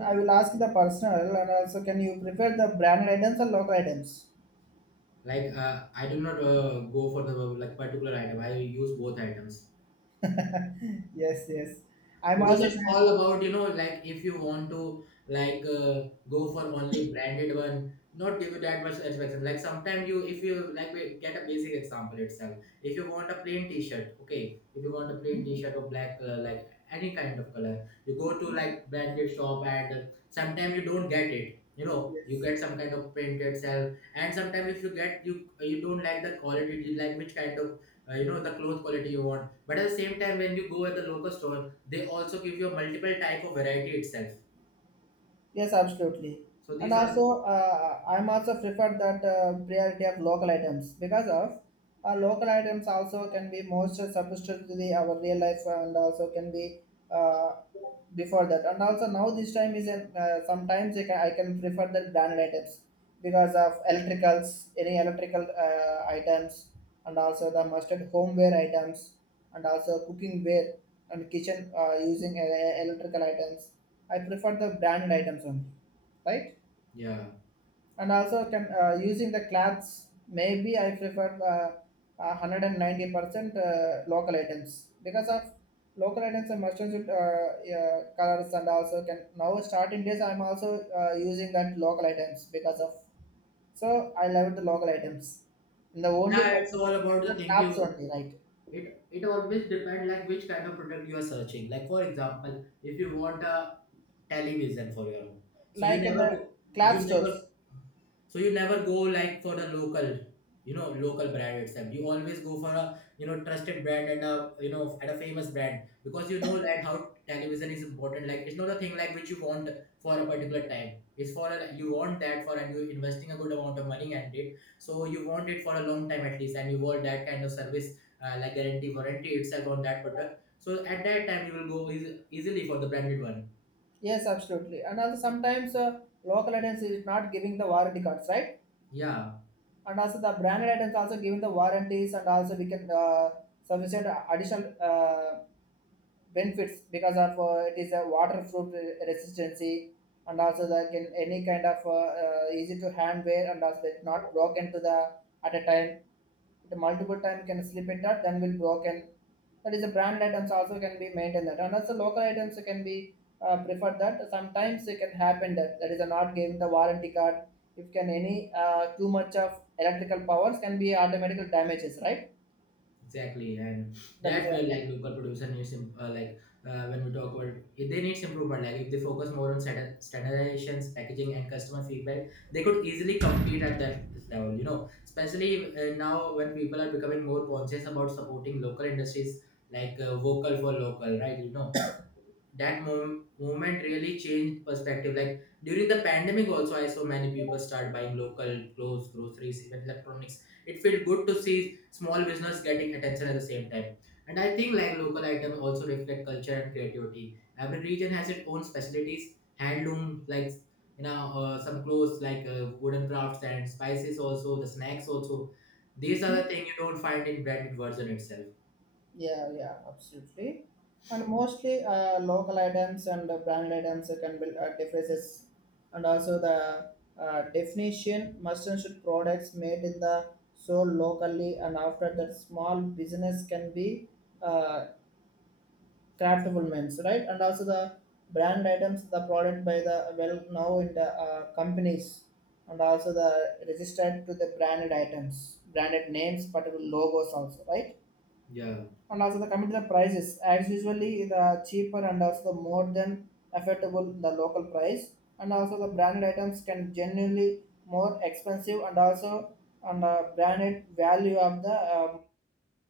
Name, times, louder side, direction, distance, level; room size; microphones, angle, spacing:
voice 1, 0.0-4.2 10.2-11.7 12.2-12.9 25.3-25.5 32.1-32.2 45.5-46.4 46.8-51.6 52.0-56.7 57.1-57.6 58.1-62.7 63.2-66.6 67.0-69.1 69.5-70.7 71.1-73.6 74.1-75.6 76.3-76.5 78.0-80.0 80.3-81.7 82.2-85.5 86.0-92.9 93.8-95.3 95.9-96.6 97.3-98.3 105.8-106.4 106.8-107.3 116.4-116.6 134.0-138.5 139.9-143.4 143.7-145.4 146.3-149.8 150.3-155.1 155.4-156.0 156.7-159.0 159.6-163.1 163.4-167.4 167.8-172.2 174.2-174.7 191.7-191.9 216.3-216.4 219.1-220.6 221.1-225.4 225.9-226.9 227.2-230.3 230.7-234.0 234.4-234.9 236.2-237.9 238.3-242.2 242.7-247.9 249.1-253.2 253.5-255.1 255.4-257.6 257.9-259.5 259.8-262.2, right 2 dB, 30° right, 1.0 m, -28 dB
voice 2, 5.2-9.6 12.4-17.9 18.1-24.5 24.7-37.7 38.1-44.3 46.7-47.2 57.7-57.9 76.9-77.4 96.3-97.9 98.7-103.8 104.3-105.4 105.8-106.5 106.8-107.4 107.7-107.8 108.3-110.3 110.7-127.9 128.2-130.3 130.7-133.4 138.9-139.4 154.2-154.3 173.1-176.3 176.6-189.3 189.7-191.7 192.5-203.9 204.3-207.3 207.6-209.3 209.6-210.6 211.0-215.5 216.0-218.5 221.0-221.2 248.5-248.9, left 1 dB, 80° left, 2.1 m, -32 dB
sound 1, 182.0-182.8 183.1-185.2, right 3 dB, 80° right, 0.7 m, -33 dB
16.5 x 9.4 x 3.1 m
head